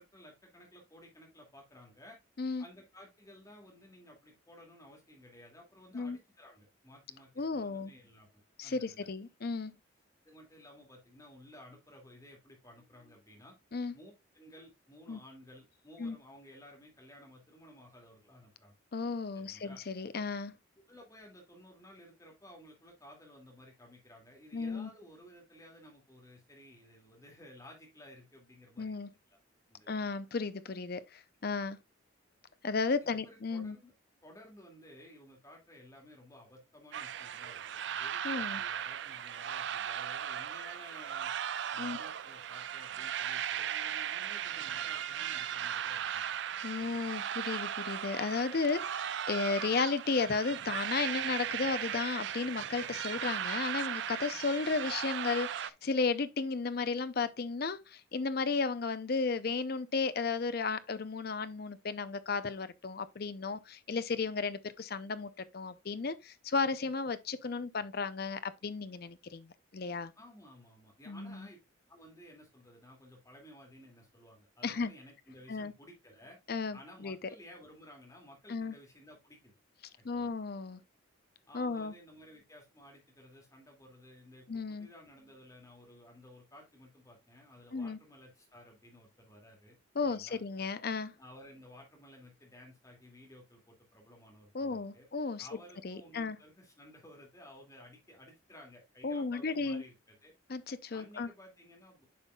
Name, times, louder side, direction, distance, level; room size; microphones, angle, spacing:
voice 1, 0.0-2.2 2.6-9.1 10.2-13.6 13.9-18.7 19.3-19.8 20.9-29.0 29.3-29.4 29.7-30.1 33.0-33.9 34.2-37.6 37.9-41.3 41.7-46.2 46.7-46.9 70.2-71.6 71.9-76.4 76.7-79.6 80.1-80.3 81.5-90.4 91.2-95.1 95.4-100.3 100.9-102.0, left 1 dB, 15° left, 2.2 m, -55 dB
voice 2, 7.4-7.9 8.6-9.7 13.7-13.9 15.1-15.2 16.0-16.2 18.9-20.5 24.5-24.9 28.8-29.1 29.9-31.8 32.6-33.8 38.2-38.6 41.8-42.0 46.6-70.1 71.1-71.5 74.6-74.9 75.5-75.7 76.5-77.2 78.5-78.7 80.0-80.8 81.5-81.9 84.5-84.9 87.7-88.0 90.0-91.1 94.5-95.5 95.8-96.4 99.0-99.8 100.5-101.3, left 4 dB, 50° left, 0.5 m, -34 dB
sound 1, 36.9-55.7, right 9 dB, 60° right, 0.4 m, -37 dB
9.4 x 5.4 x 2.3 m
head